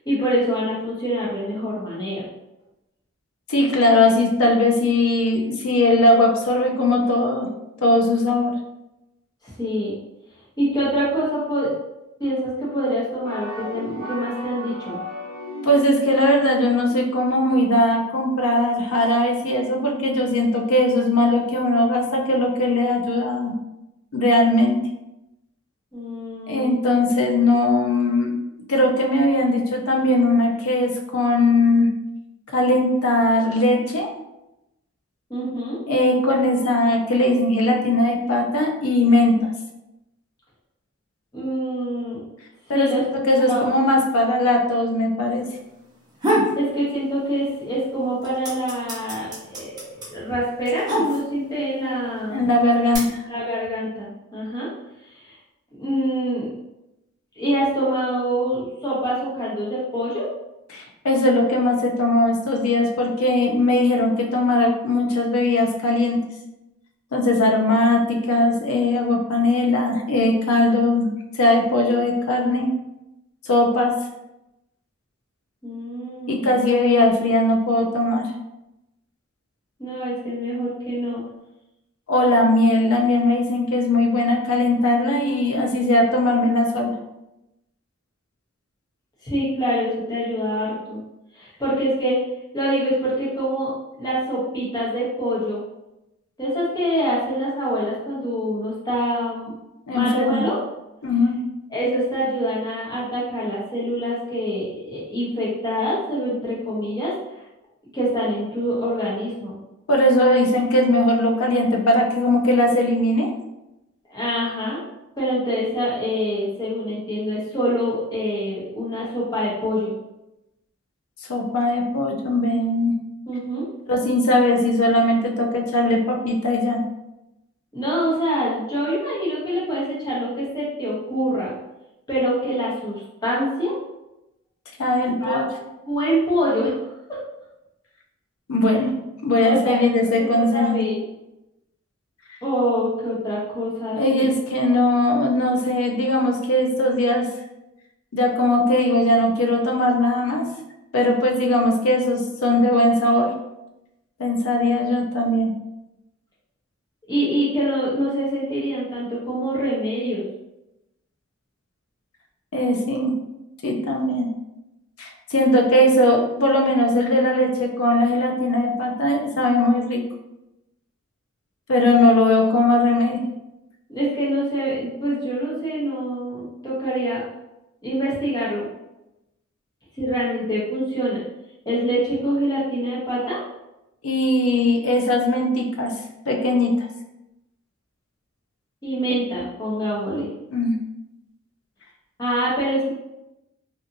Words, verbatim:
y por eso van a funcionar de mejor manera. Sí, claro, así tal vez sí, sí el agua absorbe como todo, todo su sabor. Sí. ¿Y qué otra cosa po- piensas que podrías tomar o qué, te- qué más te han dicho? Pues es que la verdad yo no soy como muy dada a comprar jarabes y eso, porque yo siento que eso es más lo que uno gasta que lo que le ayuda realmente. Mm, Entonces no, mm, creo que me habían dicho también una que es con calentar leche, ujú. eh, con esa que le dicen gelatina de pata y mentas. Mm, sí, Pero lo he siento que eso es escuchado. como más para la tos, me parece. Es que siento que es, es como para la eh, raspera que uno siente en la, En la garganta. la garganta. Ajá. Mm, ¿y has tomado sopas o caldos de pollo? Eso es lo que más he tomado estos días porque me dijeron que tomara muchas bebidas calientes. Entonces, aromáticas, eh, agua panela, eh, caldo, sea de pollo, de carne, sopas y Mm, casi bebidas frías no puedo tomar. no, es que es mejor que no. O la miel, la miel me dicen que es muy buena calentarla y así sea tomármela sola. Sí, claro, eso te ayuda harto. Porque es que, lo digo, es porque como las sopitas de pollo, de esas que hacen las abuelas cuando uno está malo, Enfermo. malo, Ujú. esas te ayudan a atacar las células que eh, infectadas, o entre comillas, que están en tu organismo. Por eso dicen que es mejor lo caliente para que como que las elimine. Ajá, pero entonces, ah, eh, según entiendo, es solo eh, una sopa de pollo. Sopa de pollo, ven. Ujú. Pero sin saber si solamente toca echarle papita y ya. No, o sea, yo imagino que le puedes echar lo que se te ocurra, pero que la sustancia Sea del sea pollo. buen pollo. Bueno, voy a O sea, seguir ese eso consejo. también. O qué otra cosa Y así. es que no, no sé, digamos que estos días ya como que digo, ya no quiero tomar nada más, pero pues digamos que esos son de buen sabor, pensaría yo también. Y, y que no, no se sentirían tanto como remedios. Eh, sí, sí, también. Siento que eso, por lo menos el de la leche con la gelatina de pata, eh, sabe muy rico, pero no lo veo como remedio. Es que no sé, pues yo no sé, no tocaría investigarlo si realmente funciona. ¿Es leche con gelatina de pata? Y esas menticas pequeñitas. Y menta, pongámosle. Mm. Ah, pero es que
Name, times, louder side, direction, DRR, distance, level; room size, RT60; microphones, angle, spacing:
voice 1, 0.0-2.3 9.4-9.9 10.6-11.7 12.2-15.0 25.9-26.7 35.3-35.8 41.3-42.2 42.7-43.0 43.5-43.7 46.5-52.4 53.3-54.7 55.1-55.4 55.8-56.5 57.3-60.3 75.6-76.6 79.8-81.2 89.2-91.0 91.3-92.2 92.5-93.7 94.0-95.6 96.4-99.5 99.9-100.6 101.7-107.1 107.9-109.6 114.1-114.8 115.2-119.9 123.3-123.6 127.7-131.5 132.1-133.8 135.2-135.6 135.8-136.8 137.1-137.2 138.7-138.8 139.4-141.0 142.4-144.3 157.1-160.2 173.9-177.2 177.8-178.7 180.0-181.2 181.6-183.4 188.8-190.3 192.2-192.9, equal, 20° left, -7 dB, 1.0 m, -25 dB
voice 2, 3.5-7.5 7.8-8.5 15.6-23.5 24.1-24.8 26.5-28.3 28.7-31.9 32.5-34.1 35.9-39.5 42.7-43.0 43.3-45.5 52.3-53.1 60.7-66.2 67.1-72.7 73.4-73.9 76.3-78.3 82.1-86.9 99.9-100.4 101.0-101.4 109.9-113.3 121.3-122.9 123.9-126.8 134.8-135.4 138.5-138.9 139.2-140.8 143.9-147.3 148.1-150.4 150.9-153.3 154.2-155.5 162.5-163.1 163.6-164.3 165.0-170.0 171.7-173.2 184.0-185.9 186.3-186.9 190.5-190.8, left 1 dB, 90° left, 2 dB, 0.5 m, -19 dB
sound 1, 13.2-16.1, equal, 85° right, 0.6 m, -34 dB
sound 2, 45.9-46.6 47.0-47.7 48.0-51.6 52.3-53.0, equal, 20° right, 0.7 m, -24 dB
2.7 x 2.6 x 2.5 m, 0.92 s
head